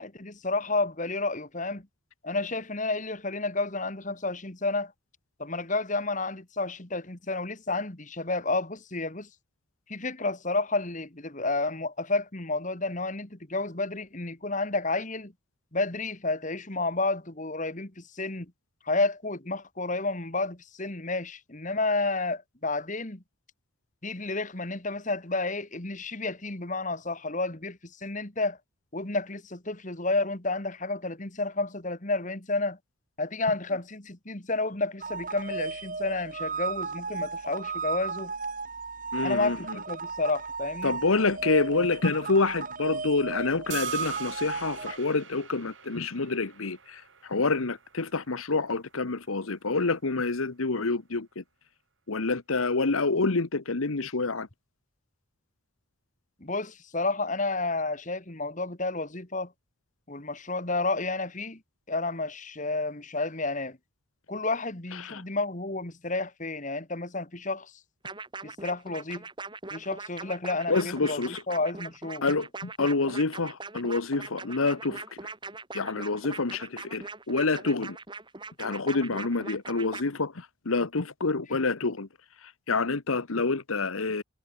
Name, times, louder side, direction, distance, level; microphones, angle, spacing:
voice 1, 0.0-1.8 2.2-4.9 5.4-9.3 9.9-15.3 15.7-18.5 18.9-23.2 24.0-28.6 28.9-32.8 33.2-38.3 39.2-40.9 56.4-59.5 60.1-61.6 61.9-63.8 64.3-67.7 68.4-69.2 69.7-71.2 71.5-72.3, left 3 dB, 35° left, 2.1 m, -31 dB
sound 1, 35.0-45.0, right 4 dB, 40° right, 2.6 m, -35 dB
voice 2, 39.1-39.8 40.8-51.4 52.1-54.5 64.9-65.2 70.7-71.4 72.2-75.3 75.7-78.0 78.6-82.1 82.4-84.2, left 3 dB, 85° left, 1.2 m, -27 dB
sound 2, 43.7-49.8, right 9 dB, 65° right, 4.3 m, -45 dB
sound 3, 68.0-80.0, right 4 dB, 20° right, 2.3 m, -41 dB
head